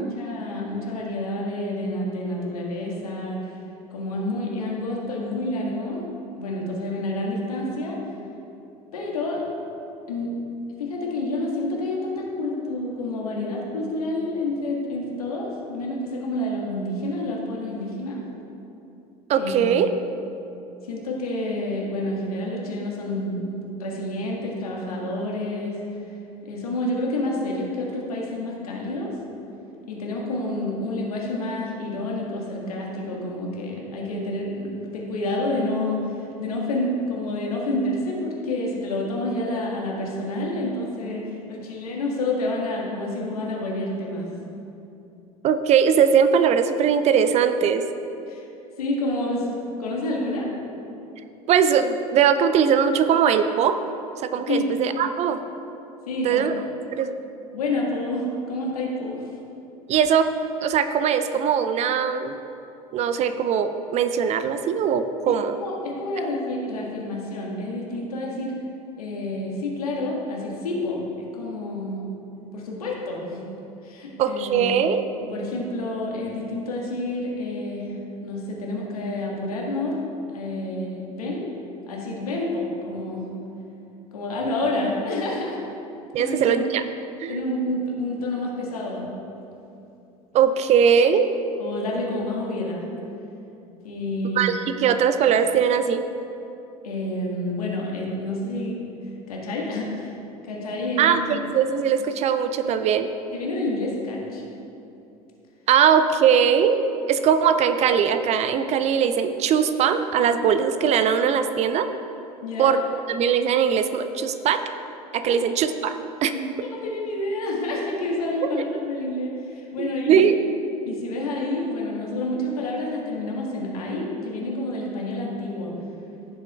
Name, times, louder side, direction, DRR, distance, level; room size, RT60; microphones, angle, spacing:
voice 1, 0.0-3.6 3.9-6.0 6.3-8.0 8.9-9.4 10.1-10.3 10.8-18.2 19.4-19.8 20.8-26.1 26.4-29.1 29.9-44.3 48.3-48.5 48.8-49.5 49.8-50.5 54.5-54.7 56.1-56.6 57.5-59.3 65.3-68.5 69.0-72.1 72.5-73.4 73.8-74.7 75.2-78.0 78.2-80.0 80.3-81.4 81.9-83.3 84.1-85.6 86.2-86.7 87.3-89.0 91.6-92.8 93.8-94.5 96.8-98.8 99.3-100.1 100.4-101.2 102.6-102.8 103.3-104.4 112.4-112.8 115.2-115.3 116.3-120.3 120.8-125.7, left 1 dB, 70° left, -2 dB, 1.7 m, -29 dB
voice 2, 19.3-19.9 45.4-47.8 51.5-53.8 54.3-55.4 56.2-56.5 56.9-57.1 59.9-62.4 62.9-65.6 74.2-75.0 86.1-86.8 87.2-87.4 90.3-91.3 94.4-96.0 101.0-103.1 105.7-106.8 107.1-111.9 112.6-112.8 113.1-114.6 115.1-116.3 118.4-118.5 119.8-120.4, right 7 dB, 35° right, 9 dB, 0.5 m, -20 dB
15.0 x 7.3 x 2.4 m, 2.8 s
figure-of-eight pair, 70°, 20 cm